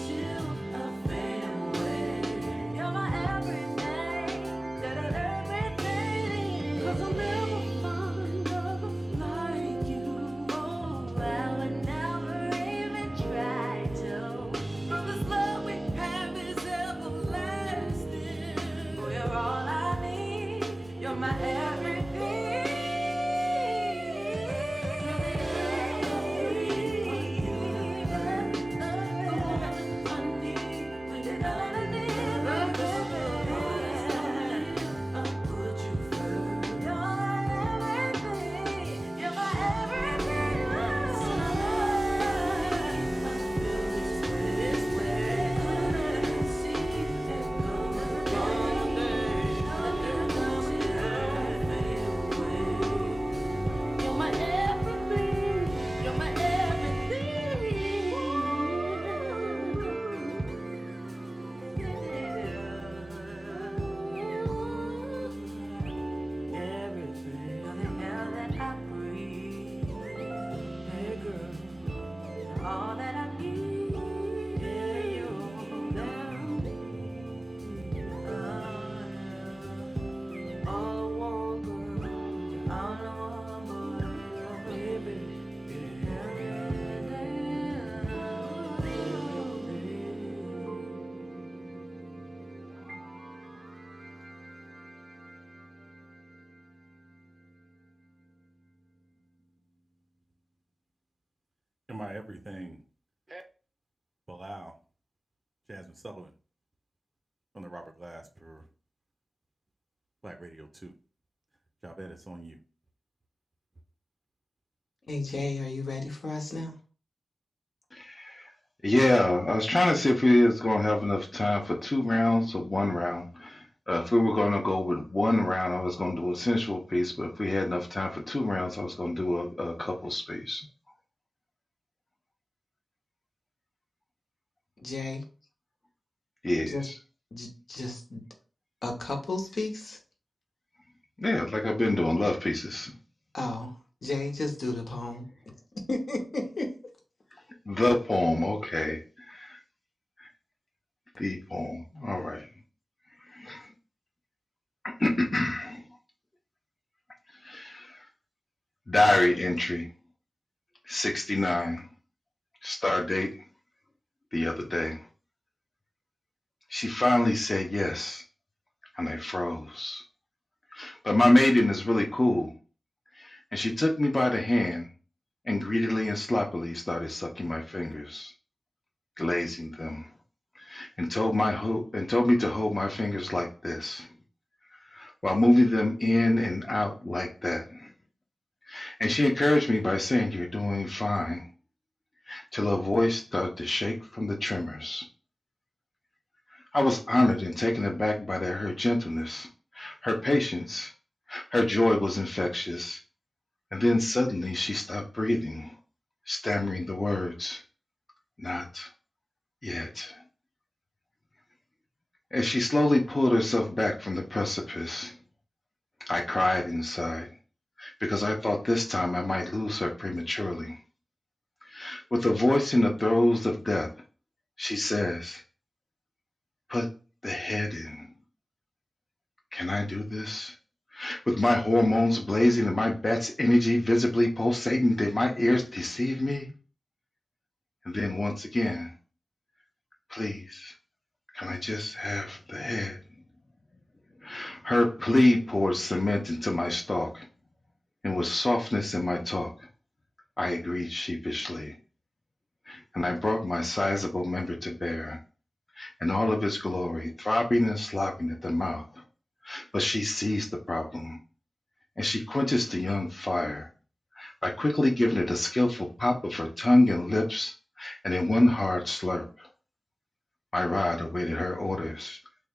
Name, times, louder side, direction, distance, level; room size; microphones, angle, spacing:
voice 1, 0.0-97.7 101.9-102.8 103.3-103.4 104.3-104.7 105.7-106.3 107.5-108.7 110.2-110.9 111.8-112.6, right 2 dB, 35° right, 0.4 m, -32 dB
sound 1, 39.9-57.1, equal, 80° right, 0.7 m, -34 dB
voice 2, 115.1-116.8 134.8-135.2 136.6-136.9 137.3-138.2 138.8-140.0 143.3-145.3 145.9-146.7, left 2 dB, 80° left, 0.8 m, -33 dB
voice 3, 117.9-118.5 118.8-130.6 136.4-137.0 141.2-142.9 147.7-149.6 150.2-150.3 151.2-152.5 153.3-153.7 154.8-155.8 157.4-158.1 158.9-159.9 160.8-161.9 162.6-163.4 164.3-165.1 166.7-168.2 168.9-170.0 170.7-172.5 173.1-174.9 175.5-178.3 179.2-180.1 180.5-184.1 184.7-187.9 188.7-191.5 192.3-195.1 196.5-199.5 199.7-200.9 201.3-203.0 203.7-205.8 206.3-207.6 208.4-208.9 209.6-210.2 212.3-215.1 216.0-217.3 217.8-220.8 221.6-223.9 224.6-225.4 226.7-226.9 227.2-228.1 229.5-230.5 230.9-236.5 237.8-238.9 240.1-240.7 241.3-243.0 244.2-247.3 248.0-249.7 250.4-251.7 252.7-255.2 255.8-259.0 259.4-261.2 262.0-263.7 264.1-269.5 270.5-272.2, left 1 dB, 35° left, 0.5 m, -27 dB
3.3 x 2.1 x 3.5 m
wide cardioid pair, 75°, 0 cm